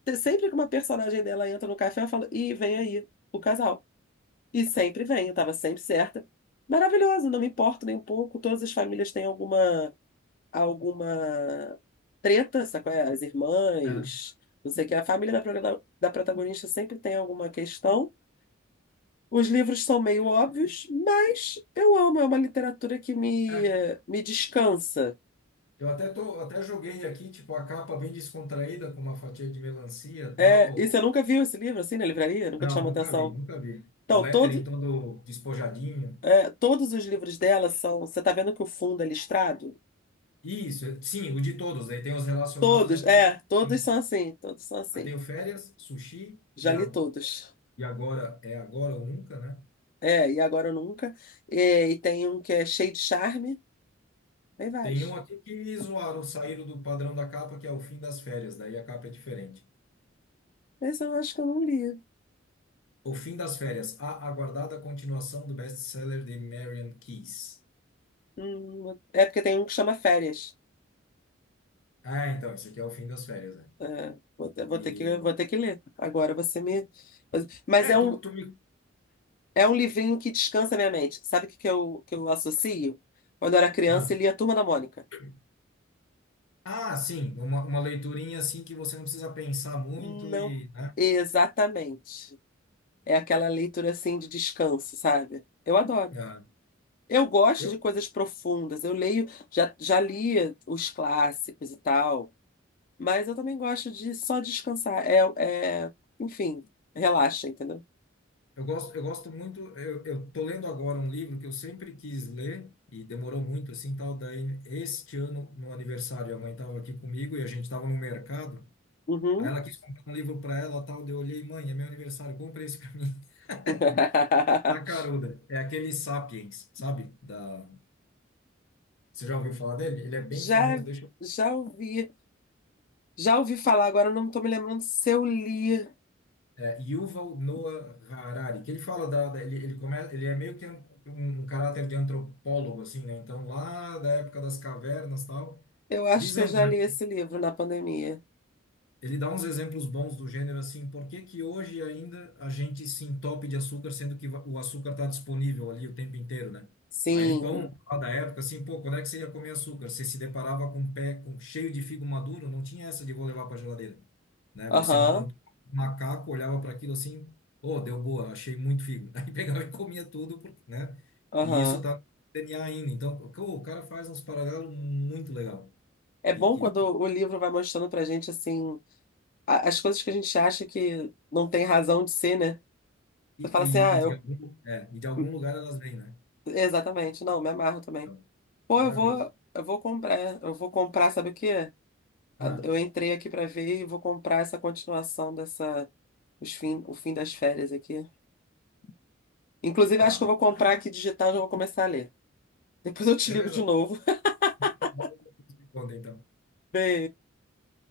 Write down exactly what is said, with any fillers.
Sempre que uma personagem dela entra no café, eu falo, ih, vem aí, o casal. E sempre vem, eu tava sempre certa. Maravilhoso, não me importo nem um pouco. Todas as famílias têm alguma, alguma treta, sabe qual é? As É. irmãs, não sei o que. A família da, prota- da protagonista sempre tem alguma questão. Os livros são meio óbvios, mas eu amo, é uma literatura que me, É. me descansa. Eu até tô, até joguei aqui, tipo, a capa bem descontraída, com uma fatia de melancia e É, e tal. você nunca viu esse livro assim na livraria? Nunca te Não, chamou nunca vi, atenção? nunca vi. O Então, lettering todo, todo despojadinho. é, todos os livros dela são. Você tá vendo que o fundo é listrado? Isso, é- sim, o de todos. Aí tem os relacionados, é Todos, tudo. é, todos são assim, todos são Aí assim. tem o Férias, Sushi Já e, li a, todos. e agora é agora ou nunca, né? É, e agora ou nunca. É, e tem um que é cheio de charme. Tem Tem um vários. aqui que zoaram, saíram do padrão da capa, que é o fim das férias, daí a capa é diferente. Esse eu acho que eu não li. O fim das férias, a aguardada continuação do best-seller de Marian Keyes. Hum, é porque tem um que chama Férias. Ah, então, esse aqui é o fim das férias, né? É, vou ter, vou ter que, E vou ter que ler. Agora você me. Mas é, é tu, um, tu me. é um livrinho que descansa minha mente. Sabe o que, que, eu, que eu associo? Quando eu era criança, Ah, eu lia Turma da Mônica. ah, sim, uma, uma leiturinha assim que você não precisa pensar muito Não. e, né? Exatamente. É aquela leitura assim de descanso, sabe? Eu adoro. Ah, Eu gosto de eu, coisas profundas. Eu leio, já, já li os clássicos e tal, mas eu também gosto de só descansar. É, é, enfim, relaxa, entendeu? eu gosto, eu gosto muito. Eu, eu tô lendo agora um livro que eu sempre quis ler e demorou muito assim, tal. Daí, este ano, no aniversário, a mãe estava aqui comigo e a gente estava no mercado. Aí Uhum. ela quis comprar um livro para ela, tal. Daí eu olhei, mãe, é meu aniversário, compra esse para mim. Na caruda. É aquele Sapiens, sabe? Da... Você já ouviu falar dele? Ele é bem famoso, Já, deixa eu... já ouvi, já ouvi falar, agora eu não estou me lembrando se eu li. É, Yuval Noah Harari, que ele fala da, da- ele, ele, come, ele é meio que um, um caráter de antropólogo, assim, né? Então, lá da época das cavernas, tal, Eu acho que eu dizendo, já li né? esse livro na pandemia. Ele dá uns exemplos bons do gênero, assim, por que que hoje ainda a gente se entope de açúcar, sendo que o açúcar está disponível ali o tempo inteiro, né? Aí ele Sim, conta lá da época, assim, pô, quando é que você ia comer açúcar? Você se deparava com um pé com, cheio de figo maduro, não tinha essa de vou levar para geladeira, né? Você aham. monta um macaco, olhava para aquilo assim, oh, deu boa, achei muito figo. Aí pegava e comia tudo, por- né? E isso Aham. tá no D N A ainda. Então, o cara faz uns paralelos muito legal. É bom E, quando e o livro vai mostrando pra gente assim a- as coisas que a gente acha que não tem razão de ser, né? Você fala assim, E, e, ah, de eu. algum, é, e de algum lugar elas vêm, né? Exatamente, não, me amarro também. Então, Pô, eu maravilhoso. vou, eu vou comprar, eu vou comprar, sabe o quê? Ah, Eu entrei aqui pra ver e vou comprar essa continuação dessa, os fim, o fim das férias aqui. Inclusive, acho que eu tá. vou comprar aqui digital e já vou começar a ler. Depois eu te ligo de Beleza. novo. Conta então. Beijo.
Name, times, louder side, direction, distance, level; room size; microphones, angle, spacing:
voice 1, 0.1-3.0 3.3-3.8 4.5-6.1 6.7-9.9 10.5-11.8 12.2-14.3 14.6-18.1 19.3-25.1 30.4-33.3 34.1-34.6 36.2-39.7 42.6-45.1 46.6-47.5 50.0-53.6 54.6-54.9 60.8-62.0 68.4-70.5 73.8-76.9 77.3-78.2 79.6-82.9 83.4-84.9 90.0-90.5 91.0-92.3 93.1-95.4 95.7-96.1 97.1-101.3 101.6-102.3 103.0-105.9 106.2-106.6 107.0-107.8 119.1-119.5 123.7-125.0 130.4-130.8 131.2-132.1 133.2-135.9 145.9-148.2 157.0-157.6 164.7-165.3 171.3-171.8 176.2-178.8 179.5-182.6 183.5-184.1 185.2-185.3 186.5-188.1 188.7-189.3 189.5-191.7 192.4-195.9 196.4-198.1 199.6-202.1 202.8-204.9 206.7-207.1, left 4 dB, 45° left, 0.3 m, -26 dB
voice 2, 25.8-31.0 32.6-36.2 40.4-43.2 43.6-43.8 44.9-46.9 47.8-49.7 54.8-59.6 63.0-67.6 72.0-73.7 74.7-75.3 77.8-78.5 83.9-84.1 85.1-85.4 86.6-90.9 96.1-96.4 97.6-97.7 108.6-118.6 119.4-123.9 124.7-127.8 129.1-131.1 136.6-145.6 146.2-146.7 149.0-156.7 157.1-164.0 164.5-165.3 165.7-167.3 167.6-171.0 171.4-172.0 172.3-175.7 176.4-176.7 183.4-186.2 188.1-188.2 188.7-189.2 192.4-192.7 200.0-200.2 203.3-203.6 204.6-204.7 204.9-205.2 205.6-206.2, left 2 dB, 90° left, 0.7 m, -34 dB
3.0 x 2.1 x 2.6 m
head